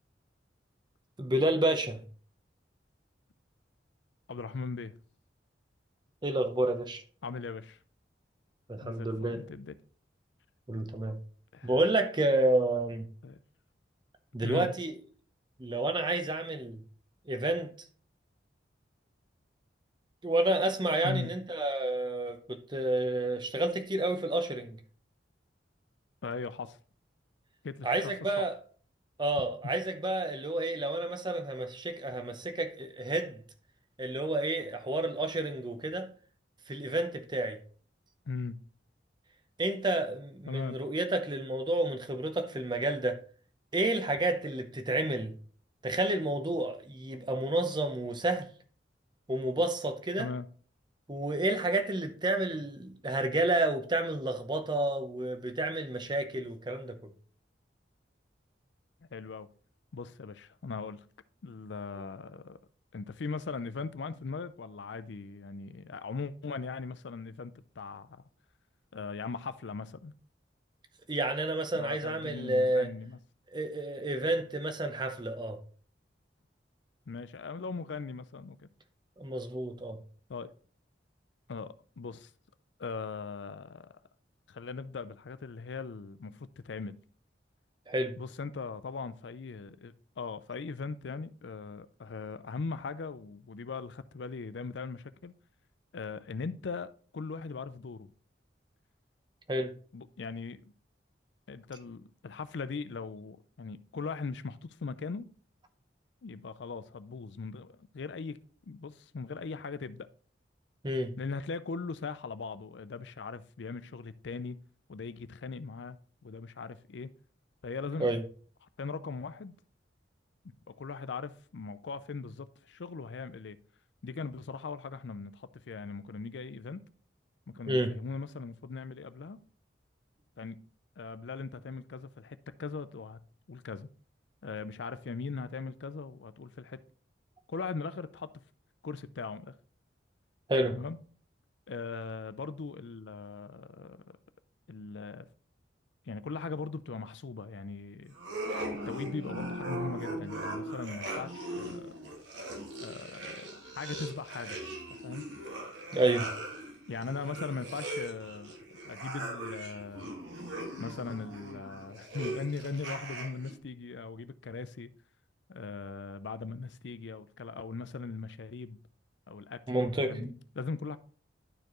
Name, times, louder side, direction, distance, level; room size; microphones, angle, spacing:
voice 1, 1.2-2.0 6.2-7.0 8.7-9.4 10.7-11.2 11.6-13.1 14.3-14.9 15.6-16.8 17.3-17.7 20.2-24.8 27.8-28.5 29.2-33.4 34.0-36.1 36.7-37.6 39.6-43.2 43.7-45.3 45.8-48.5 49.3-50.3 51.1-57.1 71.1-72.9 73.5-75.6 79.2-80.0 87.9-88.2 99.5-99.7 110.8-111.1 118.0-118.2 127.7-127.9 140.5-140.8 155.9-156.3 169.7-170.3, right 1 dB, 25° right, 0.8 m, -30 dB
voice 2, 4.3-4.9 7.2-7.8 8.8-9.8 11.5-11.8 13.2-13.4 14.4-14.7 21.0-21.3 26.2-26.8 27.6-28.1 38.3-38.6 40.5-40.8 50.2-50.5 59.1-59.5 59.9-61.1 61.4-62.6 62.9-68.2 68.9-70.1 71.7-73.2 77.1-78.7 80.3-80.5 81.5-82.3 82.8-83.9 84.5-87.0 88.2-95.3 95.9-98.1 99.9-100.7 101.5-105.3 106.2-108.4 108.6-110.1 111.2-114.6 114.9-116.0 116.2-117.1 117.6-118.1 118.8-119.5 120.7-123.6 124.0-126.8 127.5-129.4 130.4-130.6 131.0-133.2 133.5-133.9 134.4-136.8 137.5-138.3 138.8-139.5 140.7-141.0 141.7-144.2 144.7-145.2 146.1-148.1 148.9-152.0 152.8-154.6 155.0-155.2 156.9-160.1 160.8-164.9 165.5-168.8 169.3-171.0, left 4 dB, 75° left, 0.5 m, -39 dB
sound 1, 148.1-163.5, right 1 dB, 90° right, 2.0 m, -40 dB
12.0 x 4.5 x 3.1 m
head